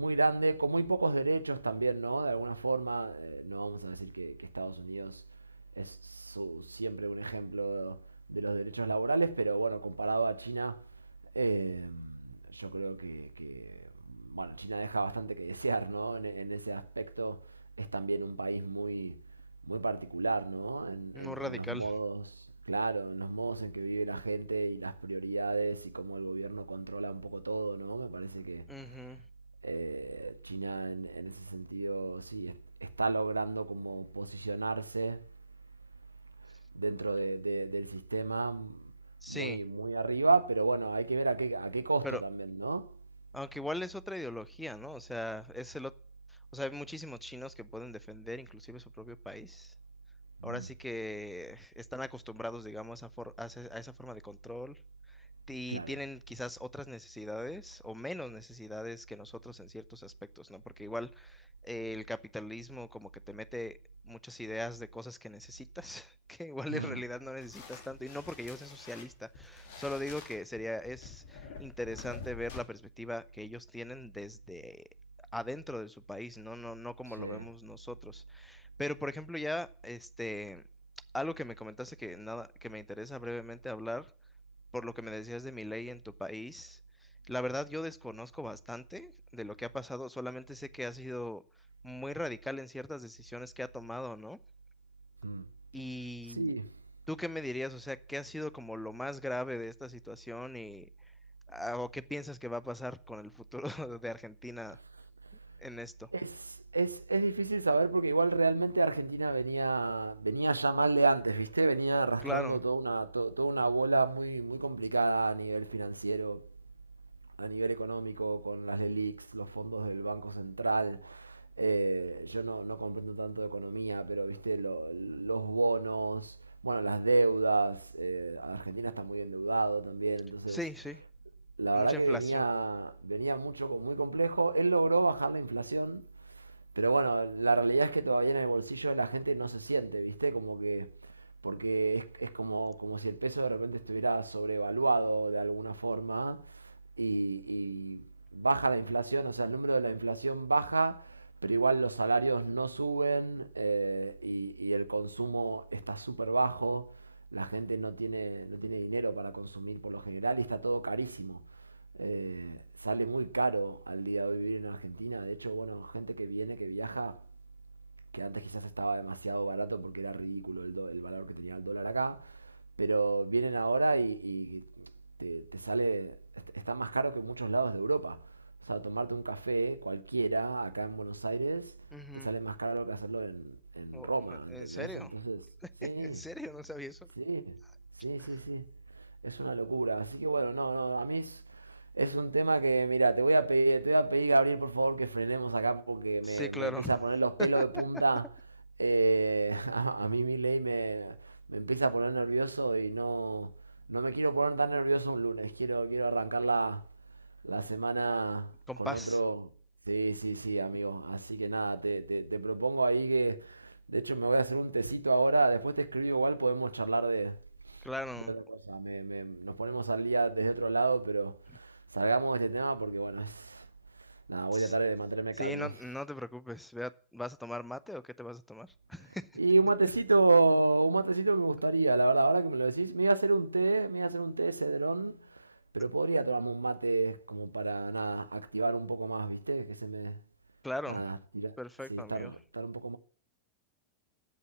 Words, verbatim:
muy grande, con muy pocos derechos también, ¿no? De alguna forma, eh, no vamos a decir que, que Estados Unidos es su, siempre un ejemplo de los derechos laborales, pero bueno, comparado a China, eh, yo creo que, que, bueno, China deja bastante que desear, ¿no? En, en ese aspecto es también un país muy, muy particular, ¿no? En, Muy en, en los radical. modos, claro, en los modos en que vive la gente y las prioridades y cómo el gobierno controla un poco todo, ¿no? Me parece que Ujú. eh, China en, en ese sentido sí es- está logrando como posicionarse dentro de- de- del sistema muy, Sí, muy arriba, pero bueno, hay que ver a qué, a qué costo pero también, ¿no? aunque igual es otra ideología, ¿no? O sea, es el, ot- o sea, hay muchísimos chinos que pueden defender inclusive su propio país. Ahora sí que están acostumbrados, digamos, a, for- a ese- a esa forma de control y Claro, tienen quizás otras necesidades o menos necesidades que nosotros en ciertos aspectos, ¿no? Porque igual eh, el capitalismo como que te mete muchas ideas de cosas que necesitas, que igual en realidad no necesitas tanto. Y no porque yo sea socialista, solo digo que sería, es interesante ver la perspectiva que ellos tienen desde adentro de su país, no, no, no como lo sí. vemos nosotros. Pero por ejemplo ya, este, algo que me comentaste que nada, que me interesa brevemente hablar por lo que me decías de mi ley en tu país, la verdad yo desconozco bastante de lo que ha pasado, solamente sé que ha sido muy radical en ciertas decisiones que ha tomado, ¿no? Mm. Y Sí, tú qué me dirías, o sea, ¿qué ha sido como lo más grave de esta situación y ah, o qué piensas que va a pasar con el futuro de Argentina en esto? Es, es, es difícil saber porque igual realmente Argentina venía, venía ya mal de antes, ¿viste? Venía arrastrando Claro, toda una, to- toda una bola muy, muy complicada a nivel financiero, a nivel económico, con las LELIQs, los fondos del Banco Central. Eh, yo no, no comprendo tanto de economía, pero viste, Lo- los bonos, bueno, las deudas. eh, Argentina está muy endeudado también, sí, entonces sí, la verdad mucha que inflación. venía, venía mucho, muy complejo. Él logró bajar la inflación, pero bueno, la realidad es que todavía en el bolsillo de la gente no se siente, ¿viste? Como que, porque es, es como, como si el peso de repente estuviera sobrevaluado de alguna forma y, y baja la inflación, o sea, el número de la inflación baja, pero igual los salarios no suben, eh, y, y el consumo está súper bajo, la gente no tiene, no tiene dinero para consumir por lo general y está todo carísimo. Eh, sale muy caro al día de hoy vivir en Argentina. De hecho, bueno, gente que viene, que viaja, que antes quizás estaba demasiado barato porque era ridículo el, do- el valor que tenía el dólar acá, pero vienen ahora y, y te, te sale, está más caro que en muchos lados de Europa. O sea, tomarte un café cualquiera acá en Buenos Aires te Ujú. sale más caro que hacerlo en, en Oh, Roma, ¿en ¿entendés? serio? Entonces, ¿En sí, serio? No sabía eso. sí, sí, sí, sí. Es una locura. Así que bueno, no, no, a mí es, es un tema que, mira, te voy a pedir, te voy a pedir, Gabriel, por favor, que frenemos acá porque Sí, me, me claro. empieza a poner los pelos de punta. Eh, a, a mí mi ley me, me empieza a poner nervioso y no, no me quiero poner tan nervioso un lunes. Quiero, quiero arrancar la, la semana Con con paz. otro. Sí, sí, sí, amigo. Así que nada, te, te, te propongo ahí que, de hecho, me voy a hacer un tecito ahora. Después te escribo igual, podemos charlar de, de Claro. otra cosa. Me, me- nos ponemos al día desde otro lado, pero salgamos de este tema porque, bueno, es. Nada, voy a tratar de mantenerme Sí, no, calmo. no te preocupes. Vea, ¿vas a tomar mate o qué te vas a tomar? Y un matecito, un matecito me gustaría, la verdad, ahora que me lo decís, me iba a hacer un té, me iba a hacer un té de cedrón, pero podría tomarme un mate como para, nada, activar un poco más, ¿viste? Que se me, Claro. nada, tira, sí, Perfecto, estar, amigo. estar un poco más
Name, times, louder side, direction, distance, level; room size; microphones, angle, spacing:
voice 1, 0.0-5.2 5.8-8.0 8.3-10.8 11.3-17.4 17.8-19.2 19.7-28.6 29.6-32.5 32.8-35.2 36.7-38.8 39.3-42.9 50.4-50.7 55.7-55.9 66.7-67.0 77.2-77.4 95.2-95.5 96.3-96.8 106.1-116.5 117.4-126.4 126.6-130.6 131.6-141.1 141.4-148.0 148.3-161.4 162.0-167.2 168.1-174.9 175.2-178.2 178.6-181.7 182.1-185.4 185.8-186.2 187.2-187.6 188.0-188.6 189.0-198.2 198.8-203.5 203.9-206.8 207.4-209.5 209.9-217.4 217.6-217.8 218.3-223.7 224.3-225.7 229.4-240.2 240.9-241.5 241.9-243.0, right 3 dB, 80° right, 0.6 m, -31 dB
voice 2, 21.1-21.9 28.7-29.2 39.2-39.6 42.0-42.2 43.3-45.9 46.3-49.7 50.4-54.8 55.1-63.8 64.0-74.9 75.3-80.6 81.1-84.1 84.7-86.8 87.3-91.4 91.8-94.4 95.7-96.5 97.1-100.9 101.5-104.8 105.6-106.1 112.2-112.6 130.5-131.0 131.7-132.4 181.9-182.3 183.9-184.1 184.5-185.1 186.0-187.1 188.2-188.3 196.2-196.9 197.6-197.8 208.7-209.2 217.8-218.3 224.5-224.7 225.4-229.3 240.6-241.1 241.6-242.3, left 1 dB, 5° left, 0.5 m, -40 dB
sound 1, 67.4-72.6, left 5 dB, 55° left, 2.0 m, -47 dB
14.5 x 5.5 x 7.3 m
figure-of-eight pair, 90°, 0 cm